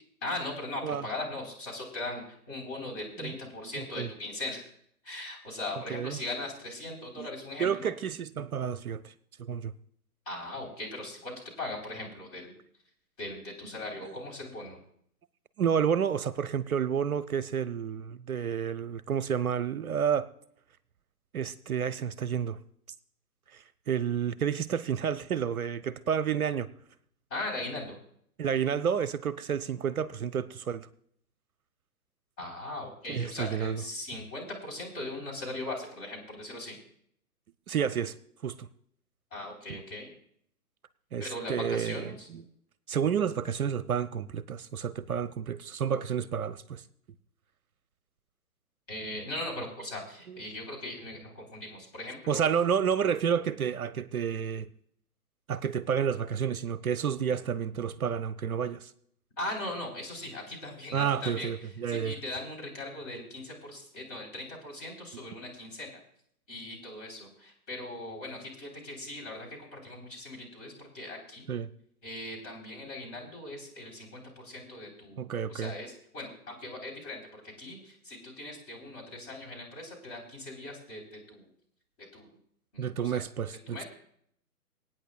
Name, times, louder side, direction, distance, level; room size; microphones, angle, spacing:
voice 1, 0.2-4.7 5.0-7.9 10.3-12.5 13.2-14.8 27.3-28.0 32.4-36.8 39.3-40.1 41.2-42.3 48.9-52.4 59.4-61.5 61.9-66.0 66.5-71.5 72.0-81.5 82.0-82.3 82.7-83.2 83.7-83.9, left 2 dB, 25° left, 3.5 m, -39 dB
voice 2, 7.6-9.1 9.4-9.7 14.0-14.1 15.6-20.3 21.3-22.6 23.5-26.7 28.4-30.9 33.1-33.8 37.7-38.1 38.4-38.7 41.1-42.4 42.9-46.8 50.3-50.4 52.3-54.7 55.5-58.9 60.9-62.2 71.5-71.7 75.2-75.7 82.8-83.8, right 7 dB, 65° right, 0.7 m, -30 dB
24.5 x 9.0 x 2.3 m
figure-of-eight pair, 130°, 47 cm